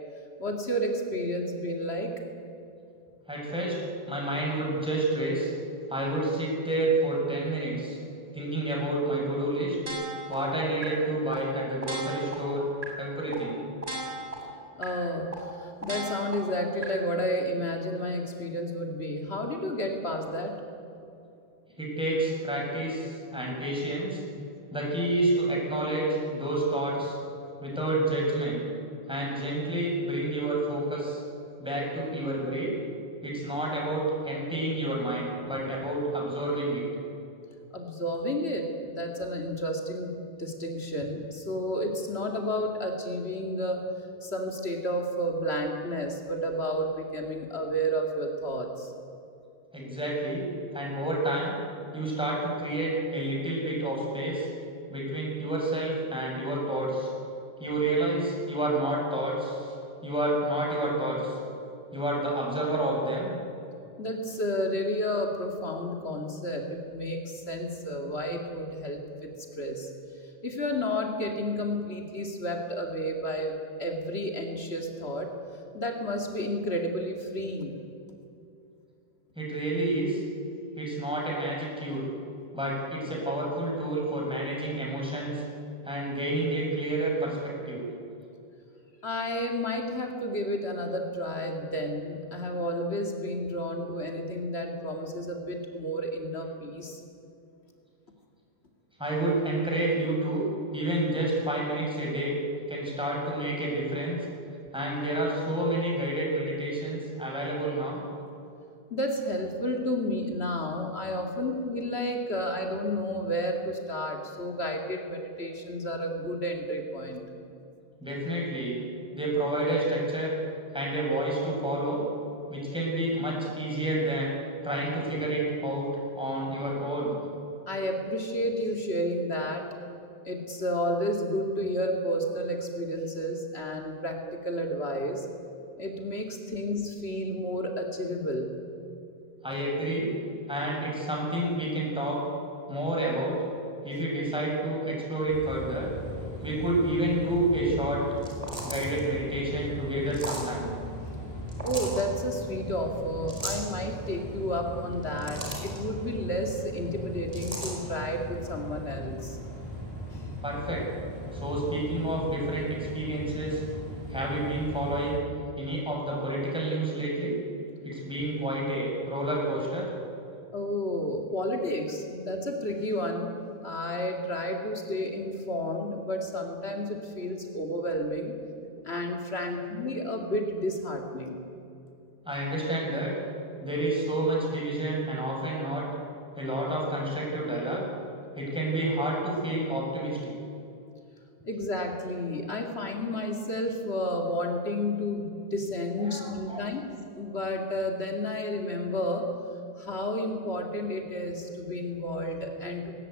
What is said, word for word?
What's your experience been like? At first, my mind would just race. I would sit there for ten minutes thinking about my to do list, what I needed to buy at the grocery store, everything. Oh, that sounds exactly like what I imagined my experience would be. How did you get past that? It takes practice and patience. The key is to acknowledge those thoughts without judgment and gently bring your focus back to your breath. It's not about emptying your mind, but about absorbing it. Absorbing it, that's an interesting distinction. So it's not about achieving uh, some state of uh, blankness, but about becoming aware of your thoughts. Exactly. And over time, you start to create a little bit of space between yourself and your thoughts. You realize you are not thoughts, you are not your thoughts, you are the observer of them. That's uh, really a profound concept. It makes sense uh, why it would help with stress. If you are not getting completely swept away by every anxious thought, that must be incredibly freeing. It really is. It's not a magic cure, but it's a powerful tool for managing emotions and gaining a clearer perspective. I might have to give it another try then. I have always been drawn to anything that promises a bit more inner peace. I would encourage you to, even just five minutes a day, can start to make a difference. And there are so many guided meditations available now. That's helpful to me now. I often feel like uh, I don't know where to start, so guided meditations are a good entry point. Definitely, they provide a structure and a voice to follow, which can be much easier than trying to figure it out on your own. I appreciate you sharing that. It's uh, always good to hear personal experiences and practical advice. It makes things feel more achievable. I agree, and it's something we can talk more about if we decide to explore it further. We could even do a short guided meditation together sometime. Oh, that's a sweet offer. I might take you up on that. It would be less intimidating to try it with someone else. Perfect. So, speaking of different experiences, have you been following any of the political news lately? It's been quite a roller coaster. Oh, politics. That's a tricky one. I try to stay informed, but sometimes it feels overwhelming and frankly a bit disheartening. I understand that there is so much division and often not a lot of constructive dialogue. It can be hard to feel optimistic. Exactly. I find myself uh, wanting to dissent sometimes, but uh, then I remember how important it is to be involved and to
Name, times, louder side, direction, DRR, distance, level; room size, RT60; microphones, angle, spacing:
voice 1, 0.4-2.2 14.8-20.6 37.7-43.9 44.2-48.9 64.0-69.9 70.4-75.4 75.7-77.8 89.0-97.0 108.9-117.2 127.7-129.7 130.2-135.3 135.8-138.5 151.6-159.4 160.1-160.2 170.5-173.4 173.6-178.3 178.8-181.4 191.4-196.8 197.1-199.3 199.8-202.9, equal, 80° left, 2 dB, 2.6 m, -31 dB
voice 2, 3.3-3.8 4.1-5.5 5.9-8.0 8.3-9.8 10.3-12.6 13.0-13.6 21.8-24.2 24.7-27.2 27.6-28.6 29.1-31.2 31.6-32.7 33.2-36.8 49.7-50.4 50.7-51.6 51.9-54.5 54.9-57.1 57.6-59.7 60.0-61.4 61.9-63.4 79.4-80.2 80.8-82.0 82.5-85.4 85.8-87.4 87.7-87.9 99.0-100.5 100.7-102.4 102.7-104.3 104.7-108.0 118.0-118.8 119.1-120.3 120.7-122.0 122.5-124.4 124.6-125.9 126.2-127.2 139.4-140.1 140.5-142.2 142.7-143.4 143.8-145.9 146.4-148.0 148.6-150.7 160.4-160.8 161.3-163.6 164.1-165.2 165.6-167.4 167.8-169.9 182.2-183.1 183.6-185.9 186.4-187.8 188.4-190.3 196.0-196.6, right 1 dB, 5° right, -3 dB, 7.3 m, -29 dB
sound 1, 9.9-10.3 10.8-10.9 11.3-11.4 11.8-12.3 12.8-12.9 13.3-13.4 13.8-14.3 14.8-14.9 15.3-15.4 15.8-16.3 16.8-16.9, right 2 dB, 80° right, 6.9 m, -34 dB
sound 2, 145.3-165.2, left 1 dB, 20° left, 7.4 m, -39 dB
sound 3, 148.2-149.0 150.1-150.5 151.5-152.0 153.3-153.7 154.9-155.8 157.3-157.7, right 1 dB, 35° right, 4.8 m, -36 dB
20.0 x 18.5 x 9.5 m, 2.6 s
omnidirectional pair, 1.1 m